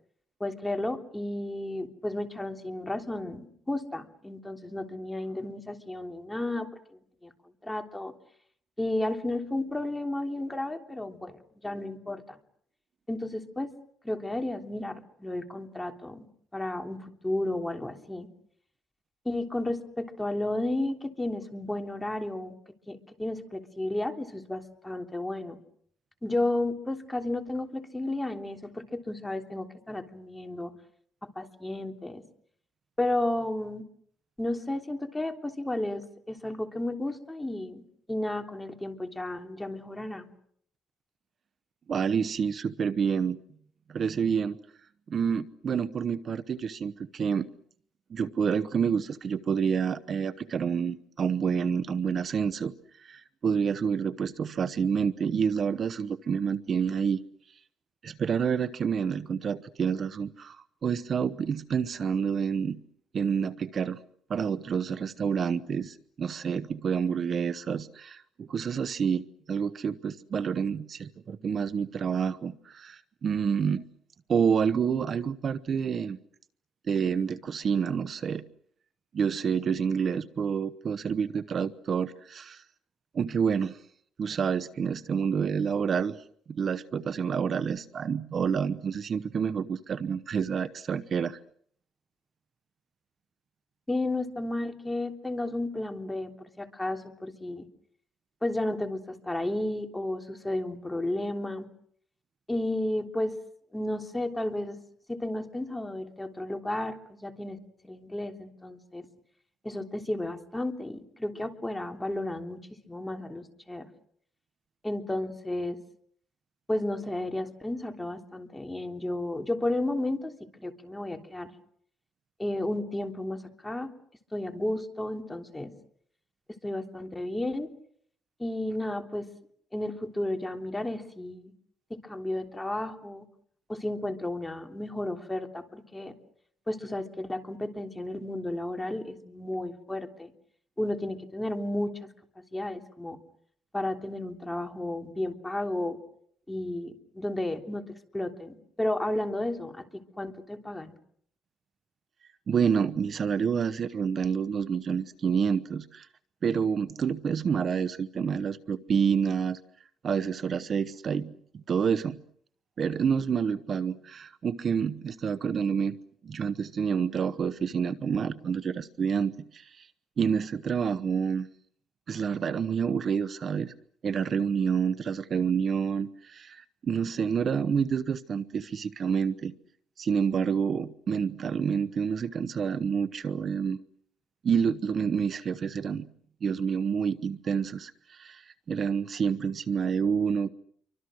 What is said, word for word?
¿puedes creerlo? Y pues me echaron sin razón justa, entonces no tenía indemnización ni nada porque no tenía contrato y al final fue un problema bien grave, pero bueno, ya no importa. Entonces, pues creo que deberías mirar lo del contrato para un futuro o algo así. Y con respecto a lo de que tienes un buen horario, que, ti- que tienes flexibilidad, eso es bastante bueno. Yo pues casi no tengo flexibilidad en eso porque tú sabes, tengo que estar atendiendo a pacientes, pero mm, no sé, siento que pues igual es, es algo que me gusta y, y nada, con el tiempo ya, ya mejorará. Vale, sí, súper bien, parece bien. Mm, bueno, por mi parte, yo siento que yo puedo, algo que me gusta es que yo podría eh, aplicar a un, a un buen, a un buen ascenso, podría subir de puesto fácilmente y es la verdad, eso es lo que me mantiene ahí. Esperar a ver a que me den el contrato, tienes razón. O he estado pens- pensando en, en aplicar para otros restaurantes, no sé, tipo de hamburguesas o cosas así, algo que pues valoren cierta parte más mi trabajo. Mm, o algo, algo aparte de, de, de cocina, no sé. Yo sé, yo sé inglés, puedo, puedo servir de traductor. Aunque bueno, tú sabes que en este mundo de laboral, la explotación laboral está en todo lado, entonces siento que mejor buscar una empresa extranjera. Sí, no está mal que tengas un plan B por si acaso, por si pues ya no te gusta estar ahí o sucede un problema. Y pues no sé, tal vez si tengas pensado irte a otro lugar, pues ya tienes el inglés, entonces eso te sirve bastante y creo que afuera valoran muchísimo más a los chefs. Entonces, pues no sé, deberías pensarlo bastante bien. Yo, yo por el momento sí creo que me voy a quedar eh, un tiempo más acá, estoy a gusto, entonces estoy bastante bien. Y nada, pues en el futuro ya miraré si, si cambio de trabajo o si encuentro una mejor oferta, porque pues tú sabes que la competencia en el mundo laboral es muy fuerte. Uno tiene que tener muchas capacidades como para tener un trabajo bien pago y donde no te exploten. Pero hablando de eso, ¿a ti cuánto te pagan? Bueno, mi salario base ronda en los dos millones quinientos, pero tú le puedes sumar a eso el tema de las propinas, a veces horas extra y, y todo eso. Pero no es malo el pago, aunque estaba acordándome, yo antes tenía un trabajo de oficina normal cuando yo era estudiante y en este trabajo, pues la verdad era muy aburrido, ¿sabes? Era reunión tras reunión, no sé, no era muy desgastante físicamente, sin embargo, mentalmente uno se cansaba mucho, em, y lo- lo- mis jefes eran, Dios mío, muy intensos, eran siempre encima de uno,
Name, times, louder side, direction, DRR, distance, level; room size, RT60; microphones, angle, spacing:
voice 1, 0.4-7.3 7.6-8.1 8.8-12.4 13.1-13.7 14.0-16.3 16.5-18.3 19.2-22.5 22.9-25.6 26.2-30.7 31.2-32.2 33.0-33.9 34.4-37.8 38.1-40.3 93.9-97.7 98.4-101.7 102.5-103.3 103.7-104.8 105.1-107.6 107.8-109.1 109.6-112.6 112.9-113.9 114.8-115.8 116.7-121.5 122.4-123.9 124.3-125.7 126.5-127.7 128.4-129.3 129.7-131.5 131.9-133.3 133.7-136.1 136.7-140.3 140.8-142.1 142.4-143.2 143.7-146.0 146.5-149.8 150.2-150.9, left 1 dB, 10° left, 4 dB, 3.3 m, -33 dB
voice 2, 41.9-43.4 43.9-44.6 45.1-47.5 48.1-57.2 58.0-60.6 60.8-62.8 63.1-64.0 64.3-73.8 74.3-76.2 76.9-78.4 79.1-82.6 83.1-83.8 84.2-86.2 86.5-91.4 152.5-156.1 156.4-159.6 160.0-162.2 162.8-166.0 166.2-169.9 170.2-171.5 172.1-173.7 174.0-179.5 180.0-183.8 184.4-186.1 186.4-190.5, right 6 dB, 50° right, 14 dB, 1.0 m, -28 dB
29.0 x 24.5 x 6.3 m, 0.66 s
cardioid pair, 90°, 0 cm